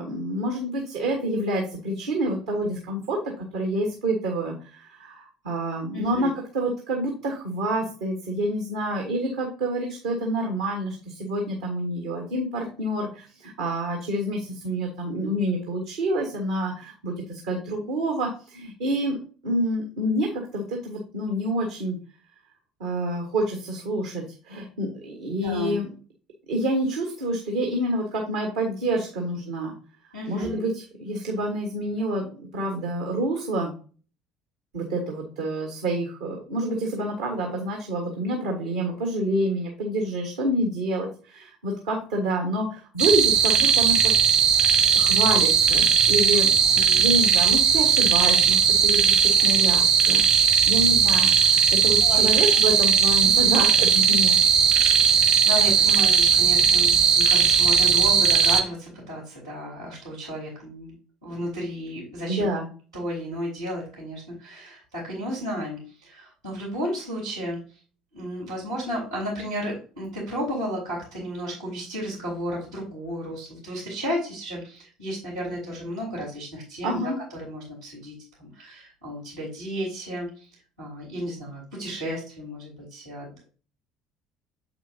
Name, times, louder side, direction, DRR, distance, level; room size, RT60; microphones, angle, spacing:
voice 1, 0.0-19.2 19.4-22.0 22.8-25.9 26.5-29.8 30.3-33.7 34.7-44.1 44.9-46.5 46.9-54.4 62.3-62.7 76.8-77.2, right 1 dB, 70° right, 1 dB, 1.4 m, -28 dB
voice 2, 5.9-6.3 25.4-25.8 30.1-30.6 46.7-47.0 52.0-52.3 53.2-53.6 55.0-62.6 62.9-67.8 68.1-77.1 77.4-80.5 80.8-83.4, equal, 85° right, -11 dB, 4.0 m, -33 dB
sound 1, 43.0-58.6, right 6 dB, 40° right, 1.1 m, -18 dB
7.4 x 6.0 x 2.7 m, 0.37 s
figure-of-eight pair, 55°, 2 cm